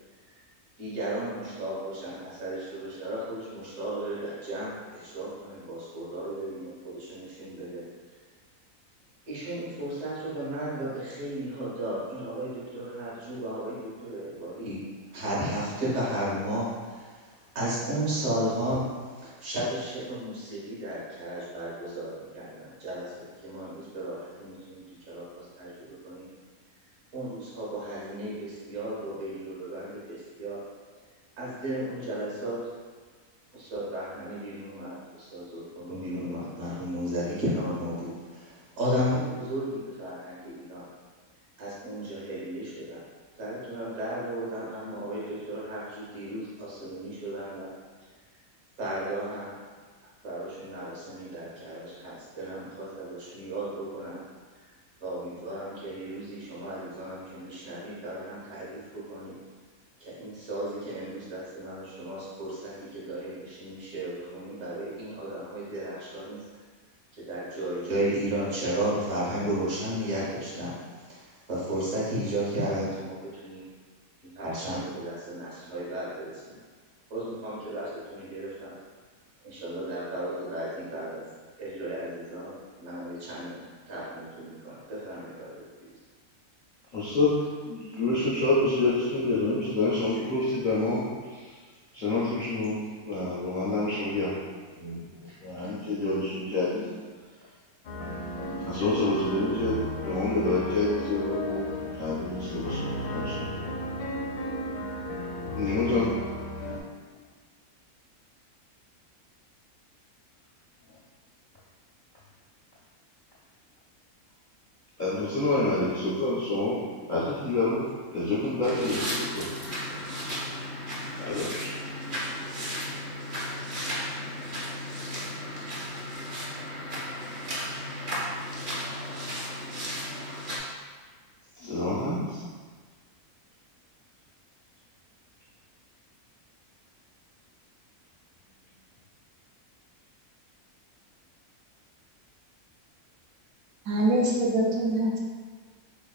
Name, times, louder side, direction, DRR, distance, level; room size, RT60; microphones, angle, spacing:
voice 1, 0.8-7.8 9.3-14.8 15.1-17.0 17.5-18.9 19.2-23.0 23.4-26.3 27.1-30.6 31.4-32.6 33.5-40.8 41.6-43.0 43.4-47.7 48.8-49.5 50.2-54.2 55.0-59.3 60.0-66.4 67.3-70.7 71.1-71.2 71.5-73.6 74.4-76.6 77.1-78.7 79.4-81.2 81.6-82.5 82.8-83.6 83.9-85.7, right 1 dB, 65° right, -7 dB, 1.5 m, -34 dB
voice 2, 86.9-87.4 87.7-91.1 91.9-94.4 94.8-95.1 95.4-96.9 98.6-99.8 100.0-101.7 102.0-103.5 105.6-106.1 115.0-116.8 117.1-117.9 118.1-119.5 121.2-121.7 131.6-132.4, left 2 dB, 65° left, -8 dB, 0.5 m, -27 dB
sound 1, 97.8-106.8, left 1 dB, 85° left, 1.1 m, -34 dB
sound 2, 118.6-130.6, equal, 45° right, 0.8 m, -35 dB
voice 3, 143.9-145.2, right 1 dB, 80° right, -2 dB, 1.1 m, -24 dB
3.5 x 3.3 x 2.3 m, 1.5 s
omnidirectional pair, 1.6 m